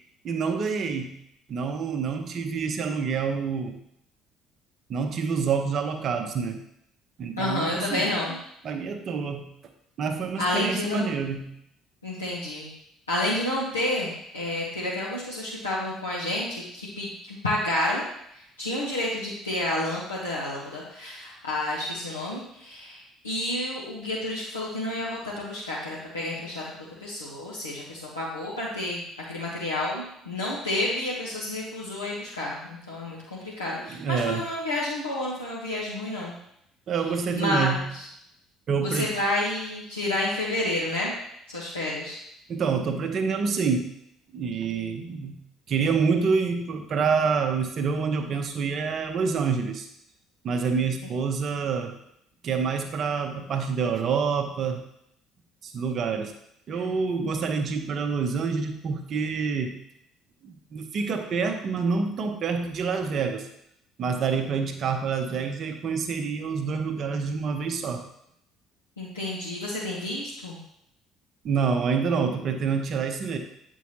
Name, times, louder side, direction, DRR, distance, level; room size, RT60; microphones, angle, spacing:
voice 1, 0.2-1.1 1.5-3.8 4.9-6.6 7.2-8.4 8.6-9.4 10.0-11.5 33.9-34.4 36.9-37.8 38.7-39.1 42.5-43.9 44.3-45.4 45.7-49.9 50.4-51.9 52.4-54.8 55.6-56.3 56.7-59.8 60.4-63.5 64.0-68.0 71.4-73.4, right 5 dB, 45° right, 5 dB, 0.8 m, -27 dB
voice 2, 7.4-8.3 10.4-11.1 12.0-12.7 13.1-18.0 18.3-26.7 27.0-29.0 29.3-36.3 37.1-38.1 38.8-41.1 41.5-42.2 51.0-51.1 56.7-56.8 69.0-70.6, left 1 dB, 80° left, -7 dB, 1.0 m, -30 dB
8.1 x 4.6 x 3.0 m, 0.75 s
figure-of-eight pair, 50°, 0 cm